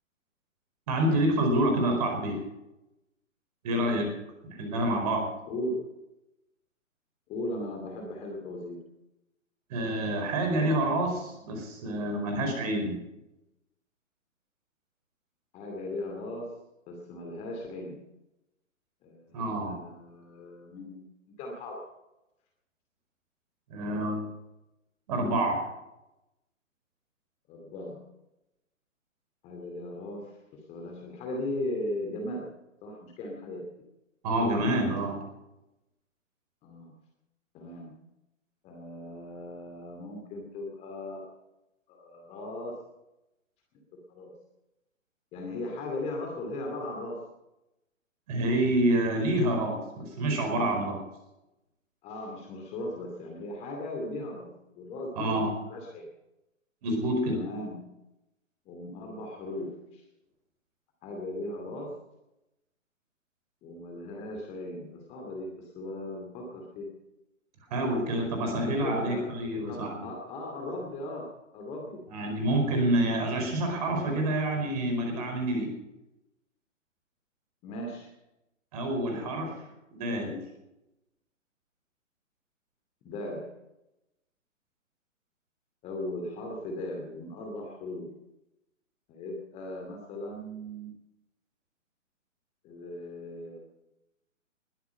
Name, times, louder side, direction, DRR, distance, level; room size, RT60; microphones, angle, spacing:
voice 1, 0.9-2.4 3.6-4.2 4.4-5.3 9.7-13.0 19.3-19.8 23.7-24.3 25.1-25.6 34.2-35.2 48.3-51.0 55.2-55.5 56.8-57.4 67.7-70.0 72.1-75.8 78.7-79.6 79.9-80.4, right 1 dB, 30° right, 4 dB, 4.8 m, -27 dB
voice 2, 5.5-5.9 7.3-8.8 15.5-16.6 16.9-18.0 19.0-21.1 21.4-21.8 27.5-28.0 29.4-32.5 32.8-33.7 36.6-36.9 37.5-37.9 38.6-41.2 41.9-42.8 43.9-44.3 45.3-47.3 52.0-56.1 57.3-57.9 58.7-60.0 61.0-62.0 63.6-66.9 68.4-72.0 77.6-78.1 83.0-83.5 85.8-88.1 89.1-90.9 92.6-93.6, left 1 dB, 15° left, 1 dB, 2.5 m, -38 dB
20.5 x 11.5 x 5.4 m, 0.90 s
figure-of-eight pair, 135°, 39 cm